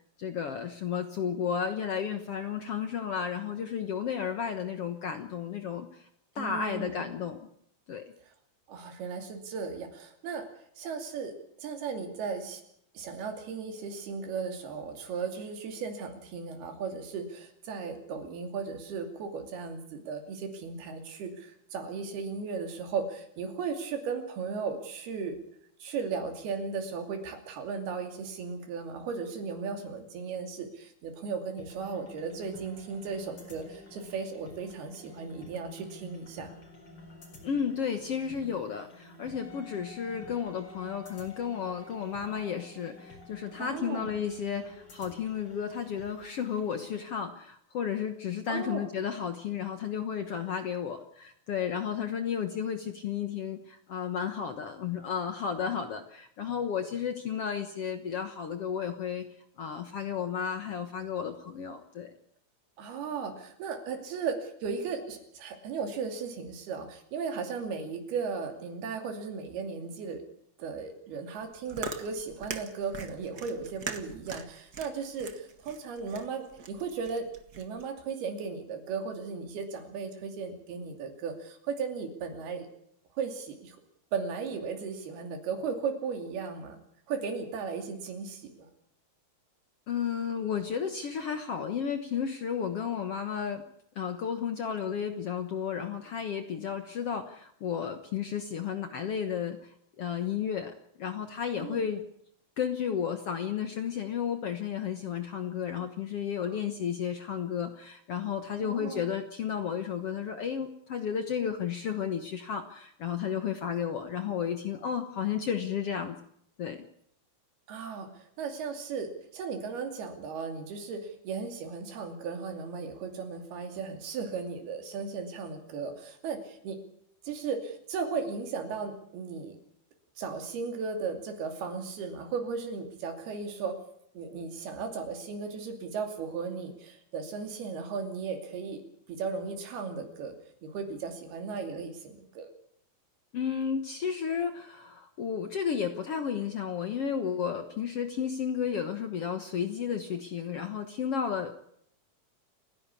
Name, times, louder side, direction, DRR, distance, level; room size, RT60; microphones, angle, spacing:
voice 1, 0.2-6.1 6.3-7.4 7.9-8.0 37.4-59.2 59.6-62.1 89.9-93.6 93.9-102.0 102.6-116.2 116.6-116.8 143.3-151.6, left 7 dB, 65° left, 7 dB, 1.5 m, -33 dB
voice 2, 6.4-7.1 8.7-10.5 10.8-11.3 11.6-12.6 12.9-25.4 25.8-36.6 43.6-44.1 48.5-48.9 62.8-70.2 70.6-77.3 77.6-82.7 83.1-83.8 84.1-86.8 87.1-88.7 101.6-101.8 108.5-109.0 117.7-126.8 127.2-129.6 130.2-133.8 134.1-138.8 139.1-140.3 140.6-142.5, right 5 dB, 90° right, 4 dB, 4.6 m, -36 dB
sound 1, 31.6-47.0, left 2 dB, 35° left, 5.4 m, -51 dB
Wind instrument woodwind instrument, 39.3-43.6 44.3-44.4, left 6 dB, 10° left, 3.3 m, -53 dB
Chewing mastication, 71.4-77.9, right 5 dB, 60° right, 1.0 m, -42 dB
29.5 x 11.0 x 8.5 m, 0.70 s
omnidirectional pair, 4.3 m